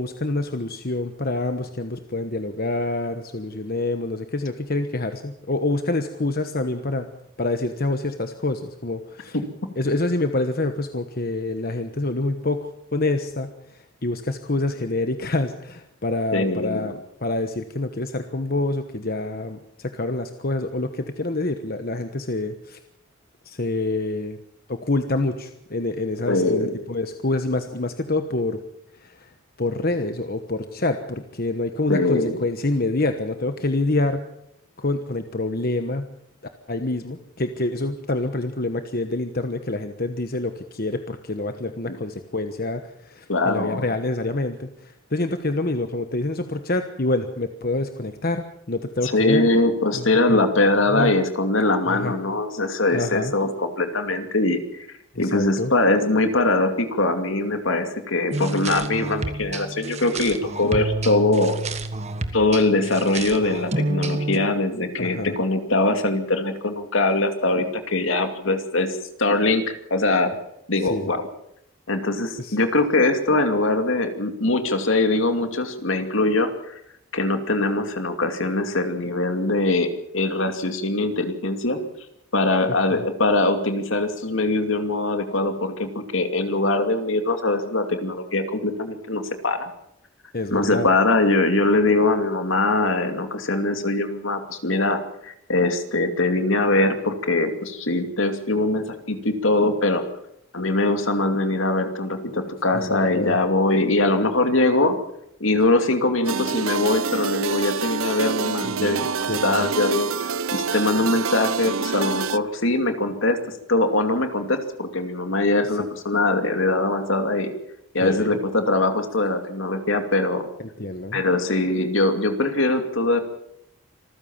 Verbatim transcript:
buscan una solución para ambos, que ambos puedan dialogar, solucionemos, no sé qué, sino que quieren quejarse. O, o buscan excusas también para, para decirte a vos ciertas cosas. Como, eso, eso sí me parece feo, pues como que la gente se vuelve muy poco honesta y busca excusas genéricas para, sí. para, para decir que no quiere estar con vos o que ya se acabaron las cosas o lo que te quieran decir. La, la gente se, se oculta mucho en, en, esas, en ese tipo de excusas y más, y más que todo por... por redes o, o por chat, porque no hay como una consecuencia inmediata, no tengo que lidiar con, con el problema ahí mismo, que, que eso también me parece un problema aquí del internet, que la gente dice lo que quiere porque no va a tener una consecuencia claro. en la vida real necesariamente. Yo siento que es lo mismo, como te dicen eso por chat, y bueno, me puedo desconectar, no te tengo sí, que... Sí, pues tiran la pedrada y esconden la mano, ¿no? O sea, eso es Ajá. eso completamente, y... Y pues es, es muy paradójico. A mí me parece que, por a mí, a mi generación, yo creo que le tocó ver todo, todo el desarrollo de la tecnología desde que te conectabas al internet con un cable hasta ahorita que ya pues, es Starlink. O sea, digo, sí. wow. Entonces, yo creo que esto, en lugar de muchos, eh, digo muchos, me incluyo, que no tenemos en ocasiones el nivel de el raciocinio e inteligencia para, para utilizar estos medios de un modo adecuado. ¿Por qué? Porque en lugar de unirnos, a veces la tecnología completamente nos separa. Es nos verdad. separa. Yo, yo le digo a mi mamá en ocasiones, oye mamá, pues mira, este, te vine a ver porque pues sí, te escribo un mensajito y todo, pero a mí me gusta más venir a verte un ratito a tu casa y ya voy. Y a lo mejor llego y duro cinco minutos y me voy, pero le digo, ya te vine a ver, mamá, ya estás, ya te mando un mensaje, pues a lo mejor sí me contestas y todo, o no me contestas, porque mi mamá ya es una persona de, de edad avanzada y, y a veces le cuesta trabajo esto de la tecnología, pero, pero sí, yo, yo prefiero toda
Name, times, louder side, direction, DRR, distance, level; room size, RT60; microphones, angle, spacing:
voice 1, 0.0-7.1 7.4-9.4 9.8-13.5 14.0-22.8 23.4-24.4 24.7-28.6 29.0-29.3 29.6-34.2 34.8-36.1 36.7-49.5 49.9-50.5 50.9-51.1 51.9-52.1 52.9-53.3 55.1-55.7 65.0-65.3 70.8-71.1 72.4-72.6 82.9-83.0 90.3-90.9 102.7-103.4 108.6-109.7 118.0-118.3 120.6-121.2, left 2 dB, 45° left, 8 dB, 1.2 m, -27 dB
voice 2, 16.3-16.9 26.3-26.8 31.9-32.4 41.9-42.0 43.3-43.8 49.0-54.9 55.2-61.6 62.3-70.3 70.7-71.2 71.9-76.7 77.1-81.8 82.3-89.7 90.5-100.0 100.5-105.0 105.4-109.0 109.4-110.1 110.5-113.4 113.7-117.5 117.9-120.5 121.1-123.2, left 2 dB, 70° left, 7 dB, 2.6 m, -22 dB
sound 1, 58.3-64.4, right 2 dB, 30° right, 1.4 m, -29 dB
sound 2, 106.2-112.4, right 5 dB, 80° right, 0.7 m, -27 dB
26.0 x 15.0 x 7.3 m, 0.79 s
head